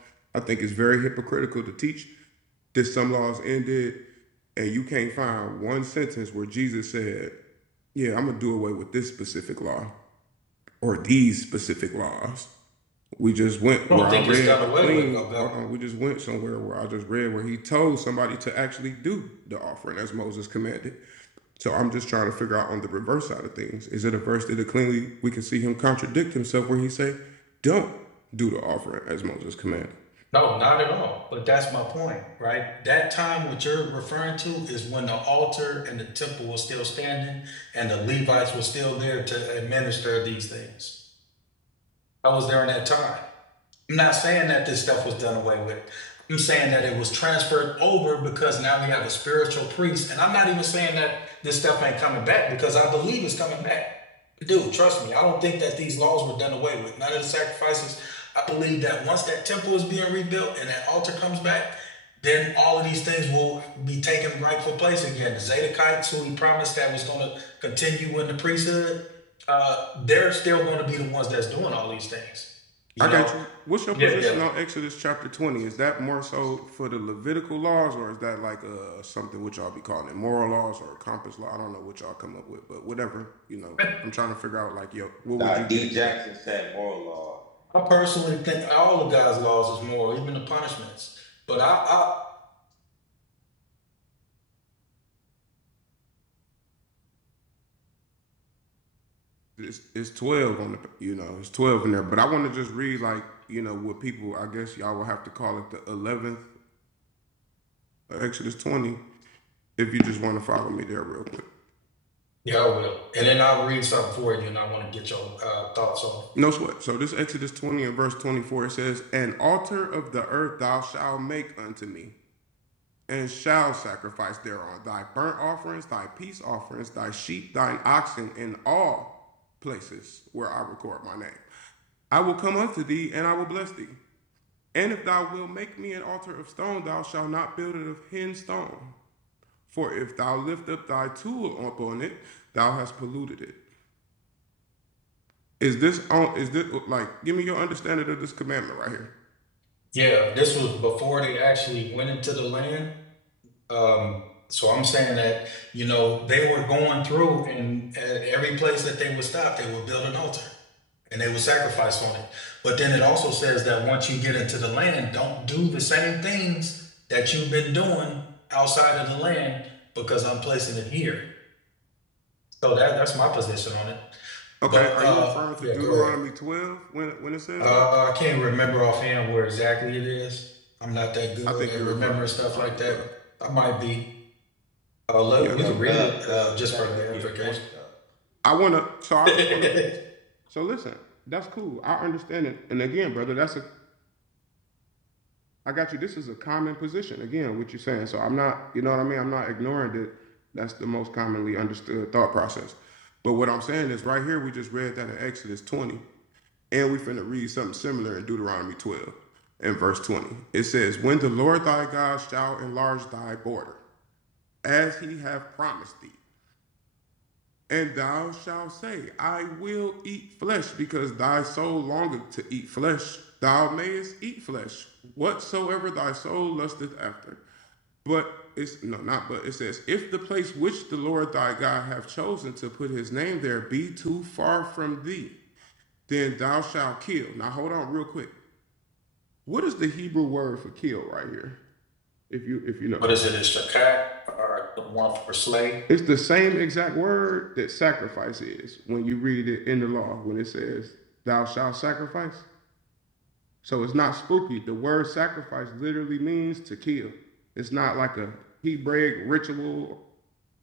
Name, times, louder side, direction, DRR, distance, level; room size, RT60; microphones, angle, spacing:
voice 1, 0.3-2.0 2.7-3.9 4.6-7.3 8.0-9.9 10.8-12.5 13.2-21.3 21.6-27.2 27.6-27.9 28.3-29.9 73.0-83.8 84.2-86.1 99.6-103.2 103.5-106.4 108.1-109.0 109.8-111.4 116.4-122.1 123.1-129.0 129.6-131.7 132.1-134.0 134.7-138.9 139.8-143.5 145.6-149.1 174.6-177.8 181.5-183.0 185.4-185.6 188.4-189.8 190.5-190.9 191.3-193.6 195.7-200.1 200.5-206.0 206.7-209.1 209.6-213.6 214.6-215.9 217.7-227.1 228.1-228.3 228.6-235.3 236.1-238.3 239.5-241.5 242.3-243.1 245.9-250.9 251.3-252.3 253.6-257.1 257.6-258.4 258.6-259.9, right 4 dB, 45° right, 9 dB, 0.4 m, -27 dB
voice 2, 13.9-15.4 30.3-40.9 42.2-43.2 43.9-51.1 51.4-53.8 54.4-62.0 62.2-68.9 69.5-72.5 73.0-73.3 73.9-74.4 83.8-83.9 87.7-92.1 112.4-116.2 149.9-152.9 153.7-154.1 154.5-160.5 161.1-166.7 167.1-168.2 168.5-169.6 169.9-171.3 172.6-173.9 174.2-174.4 174.7-175.3 175.6-176.1 177.6-180.4 180.8-183.0 183.4-184.0 185.1-187.6 189.6-189.8 243.0-244.0 244.4-244.6 244.9-245.8, left 1 dB, 65° left, 2 dB, 1.3 m, -23 dB
voice 3, 85.4-87.4 185.6-187.9, equal, 20° right, 2 dB, 1.0 m, -28 dB
8.5 x 3.9 x 6.7 m, 0.78 s
head